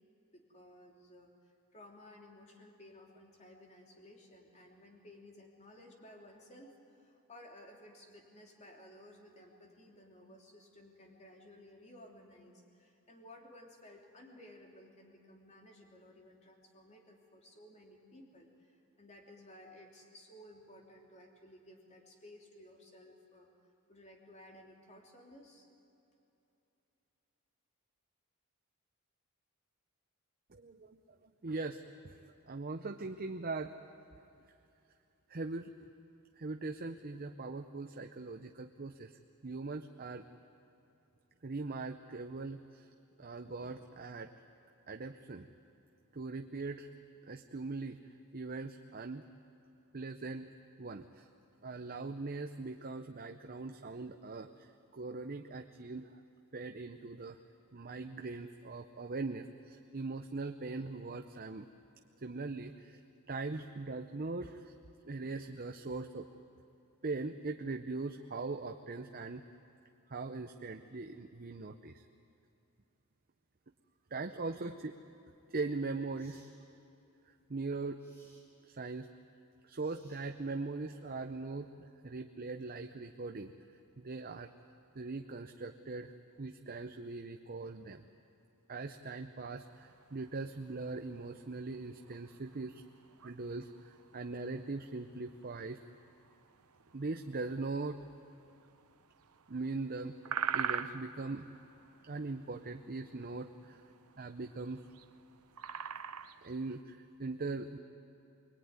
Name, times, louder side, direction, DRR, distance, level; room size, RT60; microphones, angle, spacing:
voice 1, 0.3-23.5 23.9-25.7, left 1 dB, 30° left, 1 dB, 3.1 m, -56 dB
voice 2, 30.5-32.1 32.4-33.7 35.3-35.7 36.4-40.2 41.4-42.9 43.2-44.3 44.9-45.5 46.1-46.9 47.2-48.0 48.3-49.2 49.9-50.5 50.8-51.3 51.6-56.2 56.5-57.4 57.7-61.7 62.2-63.0 63.3-64.7 65.0-66.3 67.0-69.4 70.1-72.0 74.1-75.0 75.5-76.4 77.3-78.0 78.6-79.1 79.6-83.5 84.0-84.5 84.9-86.1 86.4-88.0 88.7-92.8 93.2-95.8 96.9-98.0 99.5-101.4 102.0-103.8 104.2-104.8 106.4-107.8, right 3 dB, 40° right, 6 dB, 0.7 m, -41 dB
sound 1, 75.3-75.4 76.2-76.6 78.0-78.5 79.8-80.5, right 1 dB, 10° left, 5.6 m, -65 dB
sound 2, 89.7-106.8, right 7 dB, 80° right, 0.8 m, -45 dB
23.5 x 21.5 x 9.6 m, 2.9 s
head